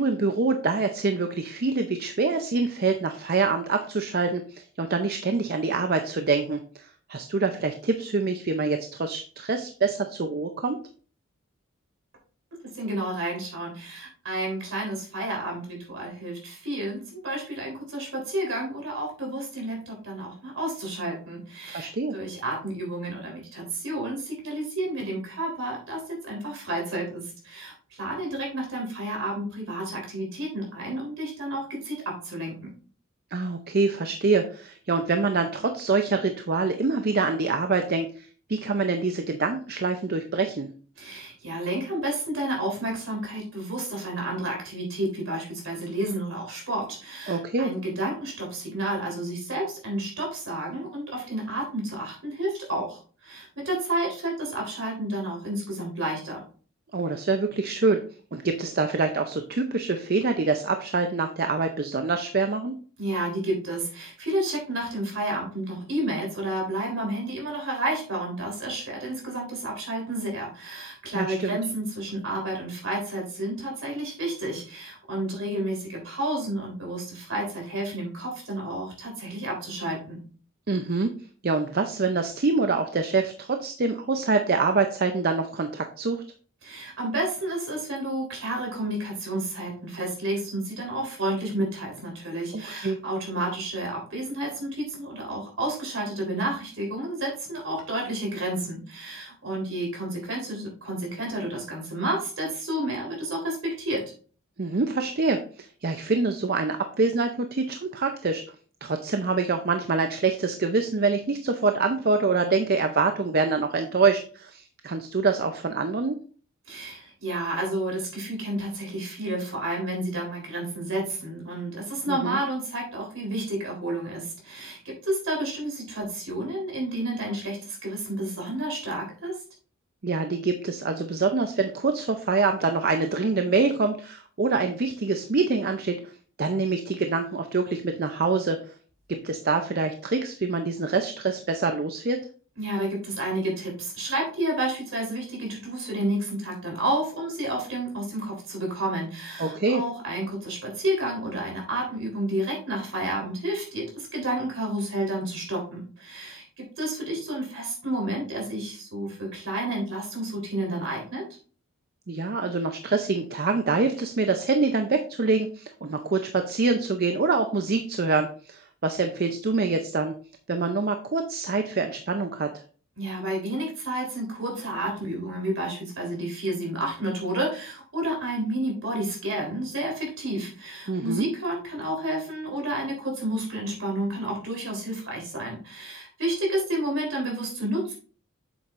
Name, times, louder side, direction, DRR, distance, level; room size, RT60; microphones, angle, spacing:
voice 1, 0.0-10.8 21.7-22.2 33.3-40.7 47.3-47.7 56.9-58.0 58.3-62.7 71.1-71.6 80.7-81.1 81.4-86.2 92.5-93.0 104.6-108.4 108.8-116.2 122.1-122.4 130.0-136.1 136.4-138.6 139.1-142.2 149.4-149.8 162.1-170.1 170.5-172.5 180.9-181.3, right 4 dB, 45° right, 6 dB, 0.6 m, -25 dB
voice 2, 12.7-32.0 32.2-32.7 41.0-56.4 63.0-80.2 86.6-104.0 116.7-129.4 142.6-161.2 173.0-187.9, right 1 dB, 65° right, 0 dB, 3.7 m, -30 dB
8.0 x 7.2 x 2.5 m, 0.40 s
head